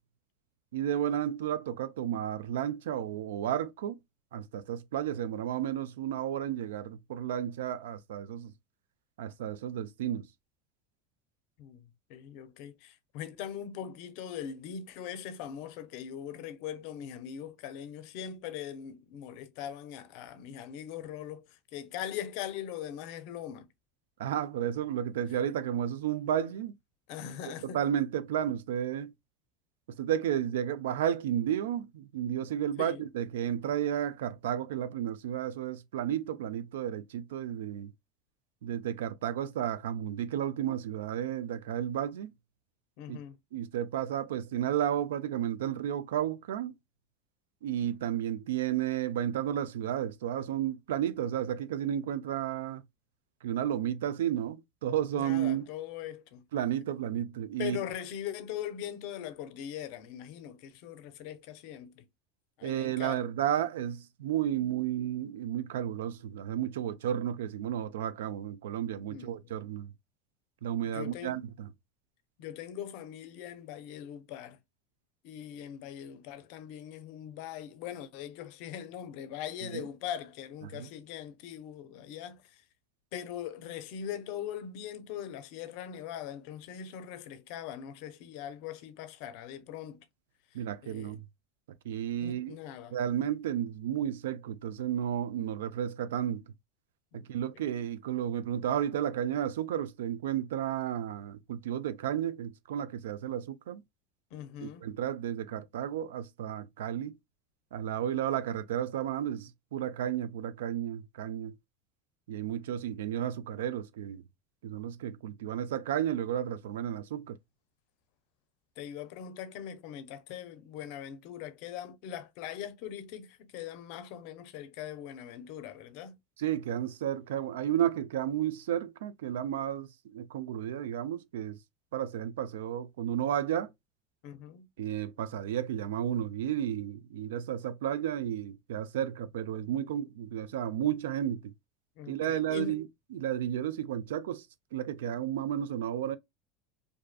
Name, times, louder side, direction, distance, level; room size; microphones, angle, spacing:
voice 1, 0.7-4.0 4.3-8.5 9.2-10.3 24.2-26.7 27.6-29.1 30.0-37.9 38.6-42.3 43.1-43.2 43.5-46.7 47.6-52.8 53.4-55.6 56.5-57.8 62.6-69.9 70.6-71.7 79.6-79.9 80.7-80.9 90.5-91.2 91.9-92.6 92.9-96.4 97.1-103.8 104.6-107.2 107.7-111.5 112.3-114.2 114.6-117.4 126.4-131.6 131.9-133.7 134.8-141.5 142.1-142.9 143.1-144.5 144.7-146.2, right 10 dB, 85° right, 0.3 m, -32 dB
voice 2, 11.6-23.7 27.1-27.8 32.8-33.0 43.0-43.4 55.1-56.4 57.6-62.0 62.6-63.3 69.1-69.5 70.9-71.4 72.4-74.6 75.2-82.6 83.1-90.1 90.5-91.2 92.2-93.0 97.1-97.3 97.5-97.6 104.3-104.9 118.8-126.1 134.2-134.7 142.0-142.8, left 10 dB, 65° left, 0.5 m, -41 dB
2.5 x 2.4 x 2.2 m
supercardioid pair, 105°, 0 cm